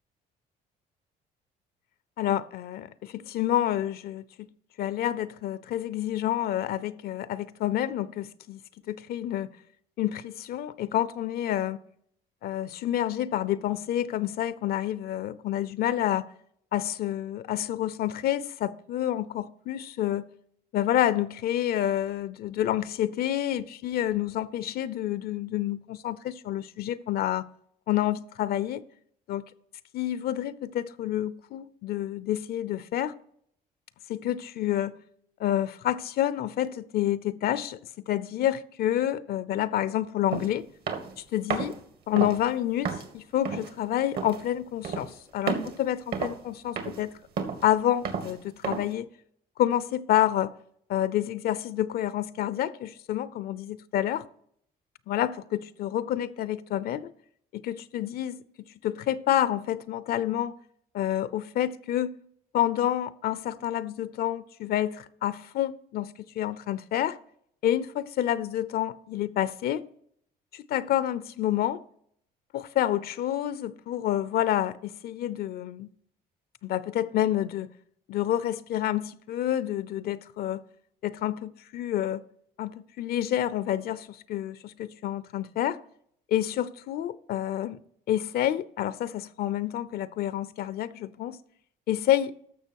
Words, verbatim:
Alors, heu, effectivement, heu, je tu tu as l'air d'être, heu, très exigeant, heu, avec, heu, avec toi-même donc heu, ce qui ce qui te crée une, une pression et quand on est, heu heu, submergé par des pensées comme ça et qu'on arrive, heu, qu'on a du mal à à se à se recentrer, ça peut encore plus, heu, bah, voilà, nous créer, heu, de de l'anxiété et puis, heu, nous empêcher de de de nous concentrer sur le sujet qu'on a qu'on a envie de travailler. Donc ce qui vaudrait peut-être le coup de d'essayer de faire, c'est que tu, heu heu, fractionnes en fait tes tes tâches. C'est-à-dire que, heu, bah, là, par exemple, pour l'anglais, tu te dis: «Pendant vingt minutes, il faut que je travaille en pleine conscience». Alors pour te mettre en pleine conscience, peut-être avant, heu, de travailler, commencer par, heu heu, des exercices de cohérence cardiaque, justement, comme on disait tout à l'heure. Voilà, pour que tu te reconnectes avec toi-même et que tu te dises que tu te prépares, en fait, mentalement, heu, au fait que pendant un certain laps de temps, tu vas être à fond dans ce que tu es en train de faire et une fois que ce laps de temps, il est passé, tu t'accordes un petit moment pour faire autre chose, pour, heu, voilà, essayer de, bah, peut-être même de de re-respirer un petit peu, de de d'être, heu, d'être un peu plus, heu, un peu plus légère, on va dire, sur ce que sur ce que tu es en train de faire et surtout, heu, essaye alors ça, ça se fera en même temps que la cohérence cardiaque, je pense. Essaye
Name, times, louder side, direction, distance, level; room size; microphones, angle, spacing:
voice 1, 2.2-4.3 4.8-8.6 8.9-9.5 10.0-11.8 12.4-16.3 16.7-20.3 20.7-27.4 27.9-28.8 29.3-29.4 29.9-33.2 34.1-35.0 35.4-37.8 38.1-40.7 41.2-41.8 42.1-47.2 47.6-49.1 49.6-50.5 50.9-54.3 55.1-57.1 57.5-58.4 58.8-60.5 60.9-62.2 62.5-67.2 67.6-69.9 70.5-71.8 72.5-75.9 76.6-77.7 78.1-80.6 81.0-82.2 82.6-85.8 86.3-87.8 88.1-91.4 91.9-92.4, left 12 dB, 65° left, 0.6 m, -28 dB
sound 1, 40.3-40.5 40.9-41.1 41.5-41.8 42.2-42.4 42.8-43.1 43.5-43.7 44.2-44.4 44.8-45.1 45.5-45.8 46.1-46.5 46.8-47.0 47.4-47.7 48.0-48.3 48.6-48.9, right 6 dB, 65° right, 1.9 m, -31 dB
13.5 x 6.0 x 4.6 m
cardioid pair, 110°, 17 cm